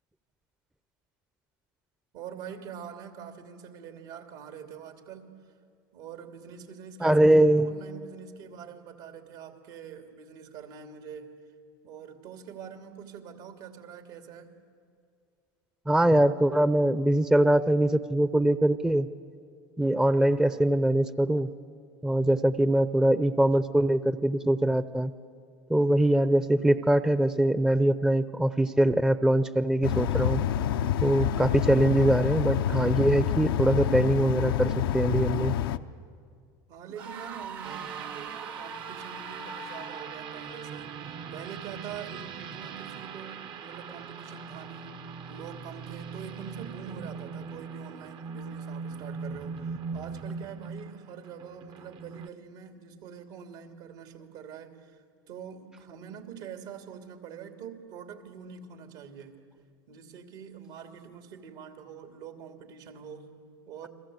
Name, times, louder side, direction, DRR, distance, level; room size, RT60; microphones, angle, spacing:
voice 1, 2.1-5.4 5.9-7.3 7.6-11.4 11.8-14.5 36.7-40.9 41.3-45.0 45.3-55.0 55.3-59.5 59.9-63.9, right 7 dB, 70° right, 5 dB, 3.0 m, -44 dB
voice 2, 7.0-7.8 15.9-19.1 19.8-21.5 22.0-25.1 25.7-30.4 31.0-35.6, right 1 dB, 5° right, 13 dB, 0.7 m, -23 dB
sound 1, 29.8-35.8, left 10 dB, 85° left, 0.8 m, -27 dB
sound 2, 36.9-40.3, right 5 dB, 85° right, 1.8 m, -42 dB
sound 3, 37.6-52.3, right 5 dB, 40° right, 1.1 m, -40 dB
29.5 x 22.5 x 8.0 m, 2.2 s
supercardioid pair, 95°, 12 cm